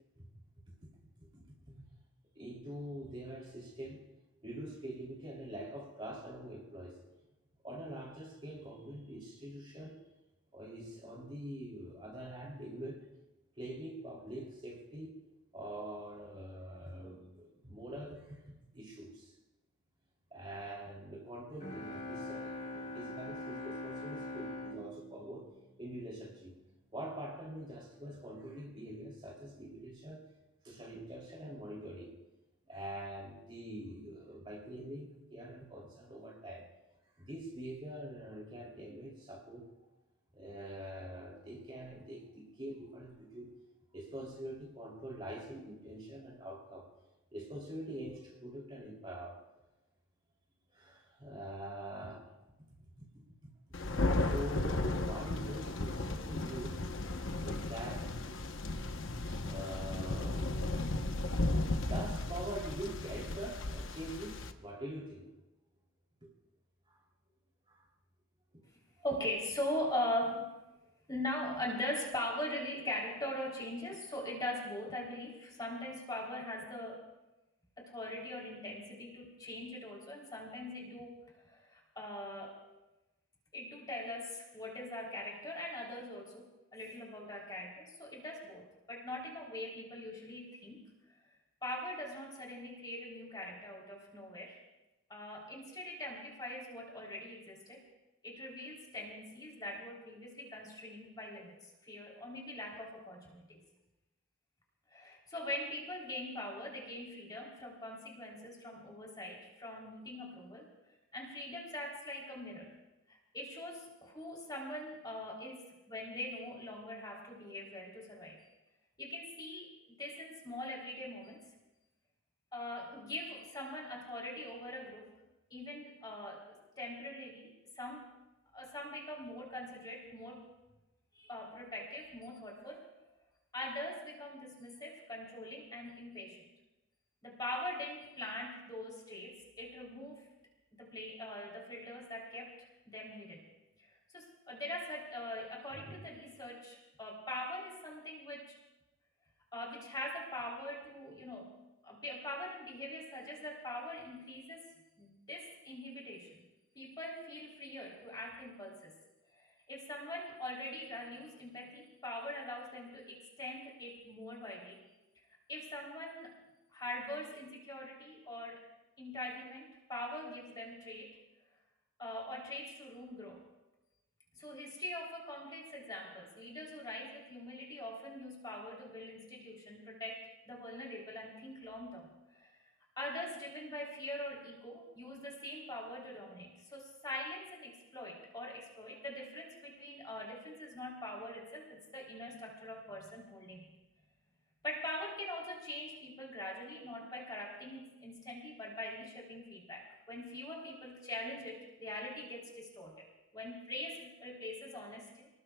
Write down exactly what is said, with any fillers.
into their system, reduce creativity and a lack of trust among employees. On a larger scale, government institution is, on the other hand, regulate claiming public safety or uh, moral issues and the control is disguised as responsibility is also common in relationship. One partner may justify controlling behavior such as limitation, social interaction, and monitoring, and the uh, by claiming care and concern over time. This behavior uh, can damage support. Uh, they can they, the key difference between responsibility control lies in intention and outcome. Responsibility aims to protect and empower. Uh, so what we need to do is that uh, does power reveal character or changes? What do you think? Okay, so uh, now uh, does power reveal character or changes? So it does both, I believe. Sometimes power has the authority or intensity to change it also, and sometimes it do uh, it do tell us what is our character, and others also a little about our character. So it does both, but not in a way people usually think. Power does not suddenly create a new character out of nowhere. Uh, instead, it amplifies what already existed. It reveals tendencies that were previously constrained by limits, fear, or maybe lack of opportunities. So, when people gain power, they gain freedom from consequences, from oversight, from needing approval, and freedom acts like a mirror. It shows who someone uh, is when they no longer have to behave well to survive. You can see this in small everyday moments. Uh, give someone authority over a group, even uh, temporarily, some uh, some become more considerate, more uh, protective, more thoughtful. Others become dismissive, controlling, and impatient. The power didn't plant those states; it removed the play, uh, the filters that kept them hidden. So s- uh, there are, cert- uh, according to the research, uh, power is something which uh, which has the power to, you know, uh, pa- power and behavior suggests that power increases disinhibition. People feel freer to act impulses. If someone already values empathy, power allows them to extend it more widely. If someone harbors insecurity or entitlement, power gives them trait uh, or traits to room grow. So, history offers complex examples. Leaders who rise with humility often use power to build institutions, protect the vulnerable, and think long term. Others, driven by fear or ego, use the same power to dominate. So, silence and exploit or exploit. The difference between uh, difference is not power itself; it's the inner structure of person holding it. But power can also change people gradually, not by corrupting it instantly, but by reshaping feedback. When fewer people challenge it, reality gets distorted. When praise replaces honesty,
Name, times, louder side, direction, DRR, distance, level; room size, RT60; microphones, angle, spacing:
voice 1, 1.2-1.9 2.3-4.1 4.4-7.0 7.6-10.0 10.5-13.1 13.6-15.2 15.5-18.4 18.7-19.4 20.3-25.5 25.8-26.6 26.9-30.2 30.6-32.2 32.7-36.7 37.2-39.7 40.3-43.6 43.9-46.9 47.3-49.4 50.7-52.3 52.8-56.8 57.4-58.2 59.3-60.5 61.7-65.3 66.2-66.3 66.9-67.0 67.7-67.8 68.5-68.7, right 1 dB, 25° right, -2 dB, 3.1 m, -45 dB
sound 1, 21.6-26.3, left 1 dB, 40° left, 5.9 m, -43 dB
Thunder, 53.7-64.5, left 2 dB, 70° left, 1.0 m, -35 dB
voice 2, 69.0-70.5 71.1-77.0 77.8-81.2 81.4-82.6 83.5-90.8 91.6-94.6 95.1-97.8 98.2-103.6 104.9-110.7 111.1-112.7 113.1-118.4 119.0-121.4 122.5-125.1 125.5-127.5 127.7-128.1 128.5-130.4 131.1-132.8 133.5-136.5 137.2-140.3 140.7-143.4 143.8-148.6 149.5-151.5 151.8-154.6 155.0-156.4 156.7-158.9 159.3-164.8 165.5-166.4 166.7-168.6 169.0-171.2 172.0-173.4 174.3-182.1 182.3-182.5 183.0-193.7 194.6-203.0 203.3-205.3, left 1 dB, 20° left, -2 dB, 3.4 m, -42 dB
29.5 x 19.5 x 2.3 m, 1.0 s
head